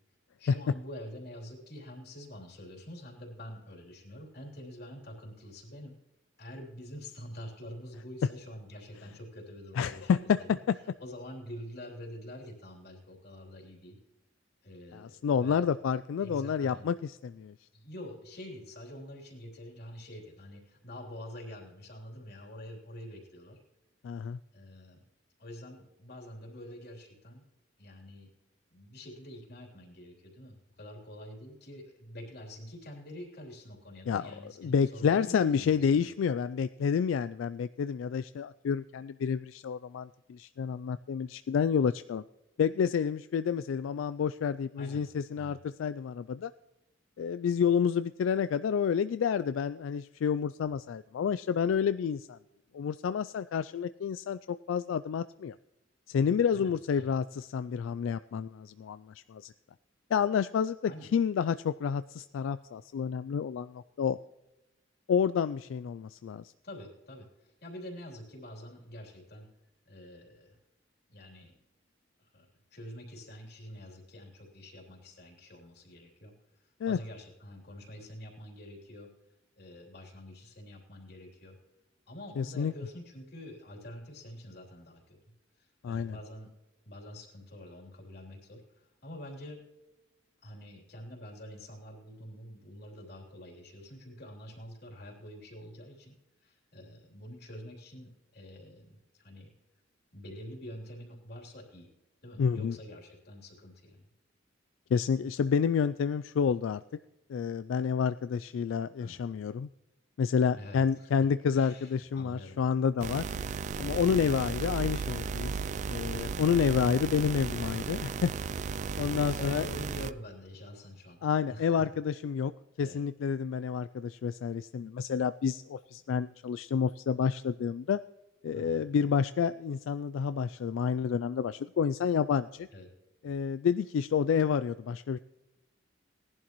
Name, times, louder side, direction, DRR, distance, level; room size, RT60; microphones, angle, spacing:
voice 1, 0.4-5.9 6.4-10.6 11.0-14.0 14.6-15.7 16.2-16.9 17.7-23.6 24.5-25.0 25.4-27.4 27.8-28.3 28.7-36.1 44.8-45.1 45.3-45.6 56.5-57.1 60.9-61.1 66.6-69.5 69.8-70.6 71.1-71.6 72.2-72.5 72.7-79.1 79.6-81.6 82.1-85.2 85.6-86.5 86.8-89.6 90.4-96.1 96.4-99.5 100.1-101.9 102.2-104.0 109.0-109.1 110.5-111.3 111.5-112.6 113.3-113.5 119.4-121.9 122.8-123.0 128.5-128.8 132.7-132.9, left 1 dB, 55° left, 0 dB, 3.3 m, -46 dB
voice 2, 9.8-10.4 14.9-17.5 24.0-24.4 34.1-34.3 34.6-42.2 42.6-46.5 47.2-52.4 52.7-55.5 56.1-59.5 60.1-64.2 65.1-66.5 76.8-77.0 82.4-82.7 85.8-86.2 102.4-102.8 104.9-106.8 107.3-109.7 110.2-113.3 113.8-115.6 115.9-118.3 119.0-119.6 121.2-122.5 122.8-128.0 128.4-132.7 133.2-135.2, left 7 dB, 85° left, 13 dB, 0.3 m, -29 dB
sound 1, 113.0-120.1, right 5 dB, 40° right, 0.3 m, -35 dB
18.5 x 11.0 x 3.0 m, 0.95 s
head